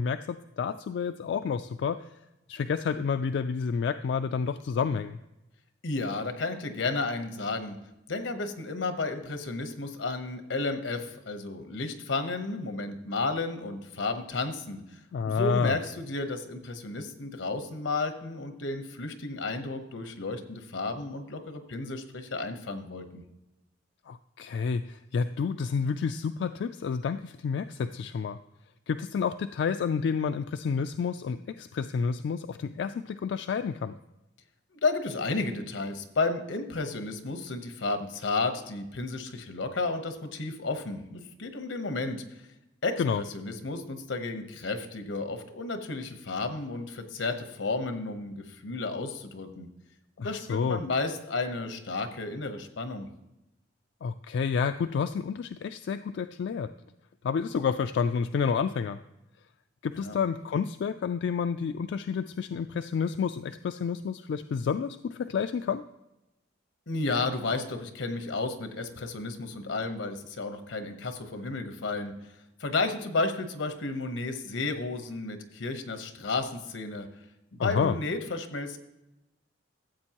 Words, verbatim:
Merksatz dazu wäre jetzt auch noch super. Ich vergesse halt immer wieder, wie diese Merkmale dann doch zusammenhängen. Ja, da kann ich dir gerne einen sagen. Denk am besten immer bei Impressionismus an L M F, also Licht fangen, Moment malen und Farben tanzen. So Ah, merkst du dir, dass Impressionisten draußen malten und den flüchtigen Eindruck durch leuchtende Farben und lockere Pinselstriche einfangen wollten. okay. Ja, du, das sind wirklich super Tipps. Also danke für die Merksätze schon mal. Gibt es denn auch Details, an denen man Impressionismus und Expressionismus auf den ersten Blick unterscheiden kann? Da gibt es einige Details. Beim Impressionismus sind die Farben zart, die Pinselstriche locker und das Motiv offen. Es geht um den Moment. Genau. Expressionismus nutzt dagegen kräftige, oft unnatürliche Farben und verzerrte Formen, um Gefühle auszudrücken. Und da Ach spürt man so. meist eine starke innere Spannung. Okay, ja, gut, du hast den Unterschied echt sehr gut erklärt. Da habe ich es sogar verstanden und ich bin ja noch Anfänger. Gibt es da Ja. ein Kunstwerk, an dem man die Unterschiede zwischen Impressionismus und Expressionismus vielleicht besonders gut vergleichen kann? Ja, du weißt doch, ich kenne mich aus mit Espressionismus und allem, weil es ist ja auch noch kein Inkasso vom Himmel gefallen. Vergleiche zum Beispiel zum Beispiel Monets Seerosen mit Kirchners Straßenszene. Bei Aha. Monet verschmelzt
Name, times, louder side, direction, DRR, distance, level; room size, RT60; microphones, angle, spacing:
voice 1, 0.0-2.1 2.5-5.2 15.1-15.8 24.1-28.4 28.9-34.0 43.0-43.2 50.2-50.8 54.0-56.7 57.2-59.0 59.8-65.8 77.6-78.0, left 6 dB, 65° left, 9 dB, 0.3 m, -29 dB
voice 2, 5.8-7.8 8.1-23.2 34.7-42.2 42.8-49.7 50.2-53.1 59.9-60.2 66.9-72.1 72.6-77.1 77.5-78.8, left 3 dB, 85° left, 8 dB, 1.0 m, -32 dB
14.0 x 7.7 x 2.9 m, 0.94 s
head